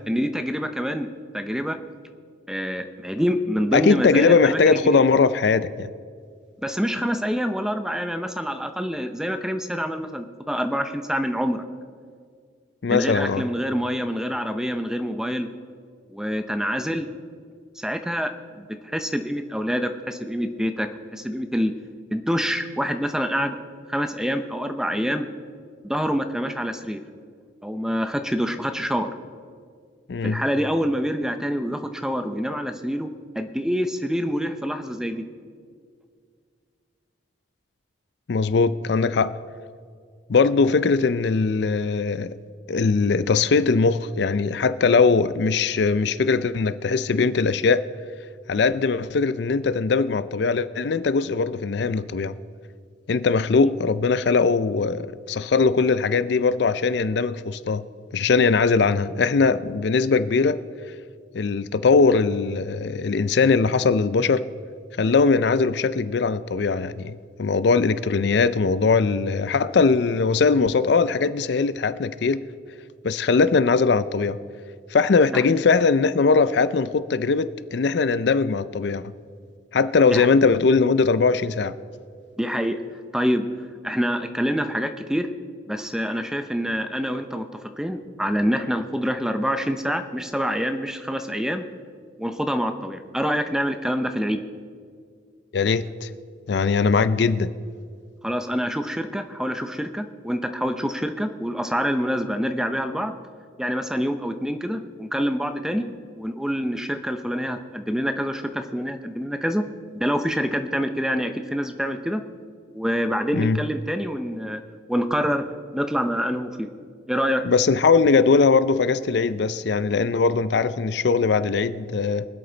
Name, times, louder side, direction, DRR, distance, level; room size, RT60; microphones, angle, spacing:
voice 1, 0.1-1.1 1.3-1.8 2.5-5.0 6.6-11.6 12.9-15.5 16.1-17.1 17.8-21.7 22.1-23.6 23.9-25.3 25.8-27.0 27.6-29.1 30.2-33.1 33.4-35.2 53.6-53.7 65.1-65.2 75.3-75.4 80.1-80.3 82.4-82.8 83.1-83.5 83.8-85.3 85.7-87.5 87.8-91.6 92.2-94.4 98.2-103.1 103.6-105.9 106.2-109.6 109.9-112.2 112.7-114.6 114.9-115.5 115.7-116.7 117.1-117.4, equal, 5° right, 8 dB, 0.6 m, -26 dB
voice 2, 3.7-5.9 12.8-13.5 30.1-30.4 38.3-39.3 40.3-42.3 42.7-47.8 48.5-52.4 53.1-57.9 58.1-60.6 61.3-64.4 65.0-72.4 73.0-74.4 74.9-79.0 79.7-81.7 95.5-96.1 96.5-97.5 113.3-113.6 117.5-122.2, left 4 dB, 60° left, 14 dB, 0.4 m, -20 dB
23.5 x 8.3 x 3.9 m, 2.1 s
head